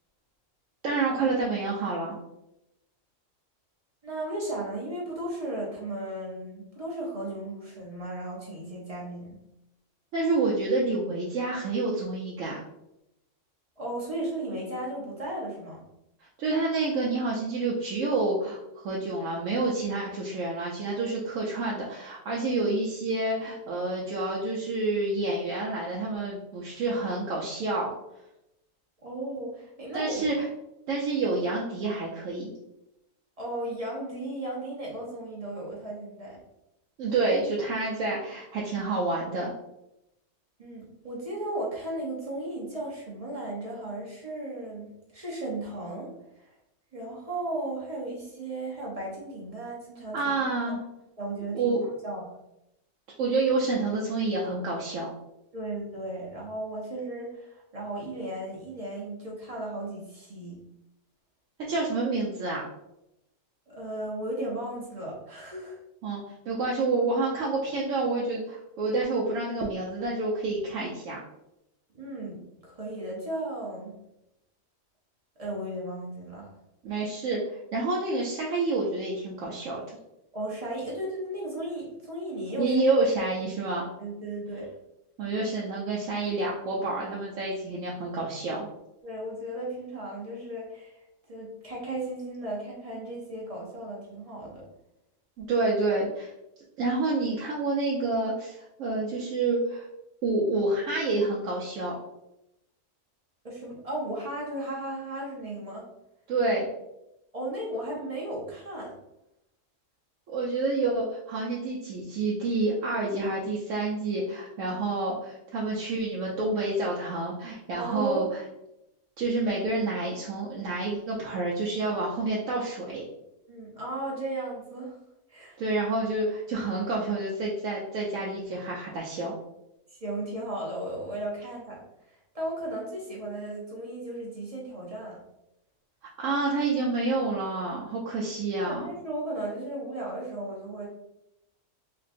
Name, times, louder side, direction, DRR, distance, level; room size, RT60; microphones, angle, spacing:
voice 1, 0.8-2.2 10.1-12.6 16.2-27.9 29.9-30.5 30.9-32.5 37.0-39.5 50.1-50.8 51.5-51.8 53.2-55.1 61.7-62.6 66.0-71.2 76.8-79.8 82.6-83.9 85.2-88.7 95.4-96.3 96.8-99.9 100.2-102.0 106.3-106.7 110.3-118.3 119.2-123.0 125.6-129.3 136.2-138.9, right 3 dB, 80° right, -4 dB, 1.0 m, -28 dB
voice 2, 4.0-9.4 13.8-15.8 29.0-30.1 33.4-36.4 40.6-46.1 46.4-46.5 46.9-50.2 51.2-51.8 52.0-52.3 55.5-60.6 63.7-65.8 71.9-73.9 75.4-76.5 80.3-82.8 84.0-84.7 89.0-91.0 91.3-94.6 103.4-105.9 107.3-109.0 114.6-114.8 117.8-118.3 123.5-124.9 125.3-125.6 129.9-131.8 132.1-135.2 138.6-140.9, right 1 dB, 35° right, -5 dB, 0.7 m, -35 dB
3.4 x 3.0 x 2.5 m, 0.87 s
omnidirectional pair, 1.4 m